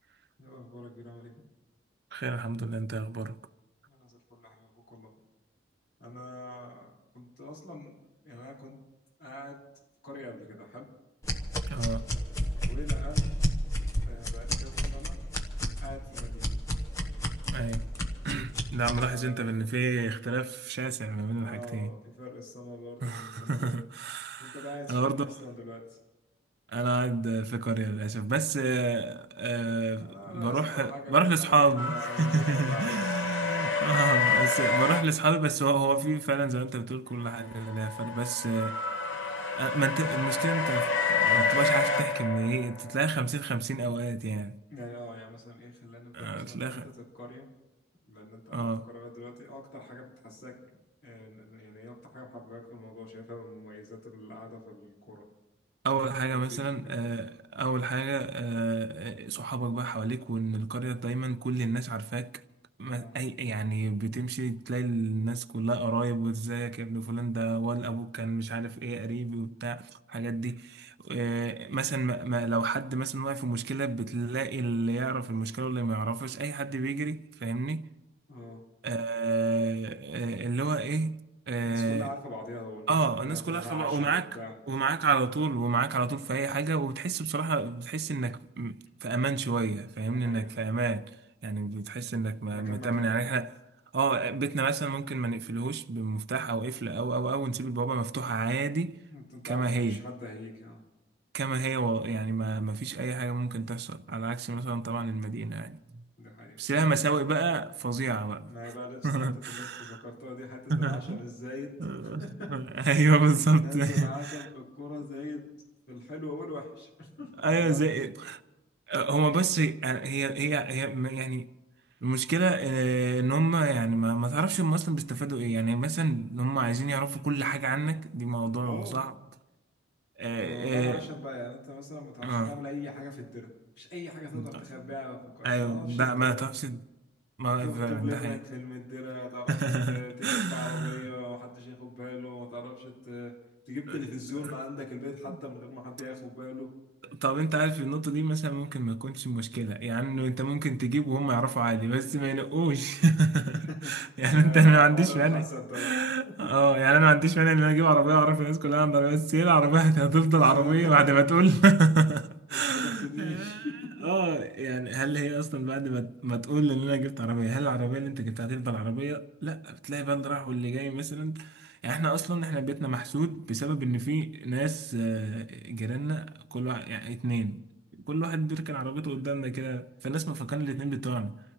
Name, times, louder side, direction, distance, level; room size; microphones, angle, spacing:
voice 1, 0.4-1.3 3.9-5.1 6.0-8.0 8.2-8.8 9.2-9.6 10.0-10.9 12.6-13.5 14.0-15.2 15.8-16.6 19.0-19.5 21.4-23.8 24.4-25.8 29.6-33.0 44.7-47.4 48.1-50.5 51.0-55.2 56.3-56.9 62.8-63.2 78.3-78.6 81.6-84.5 90.0-90.5 92.5-93.2 99.1-100.8 106.2-106.6 108.4-111.7 112.0-112.5 112.7-112.9 113.3-115.5 115.9-117.8 128.6-129.0 130.4-133.5 133.8-136.4 137.4-143.3 143.7-146.7 153.0-153.1 153.7-155.9 156.4-156.5 160.3-160.7 162.5-164.1, left 1 dB, 60° left, 4.7 m, -41 dB
voice 2, 2.1-3.3 11.7-12.0 17.5-17.8 18.2-21.9 23.0-25.3 26.7-38.8 39.5-44.6 46.1-46.9 48.5-48.8 55.8-62.3 62.8-77.9 78.8-81.1 81.5-82.1 82.9-84.3 84.7-91.1 91.4-93.5 93.9-98.9 99.4-100.0 101.3-105.8 106.6-108.5 109.0-110.0 110.7-111.2 111.8-114.4 117.4-118.4 118.9-121.4 122.0-129.1 130.2-131.0 132.2-132.5 134.3-134.5 135.4-136.8 137.4-138.3 139.5-141.1 147.2-153.6 153.8-155.4 155.7-163.6 164.0-177.6 178.1-181.3, right 3 dB, 55° right, 0.5 m, -28 dB
sound 1, 11.2-19.0, equal, 15° left, 1.0 m, -31 dB
sound 2, 31.8-35.0 37.4-42.9, left 4 dB, 85° left, 1.1 m, -28 dB
27.0 x 15.5 x 3.1 m
head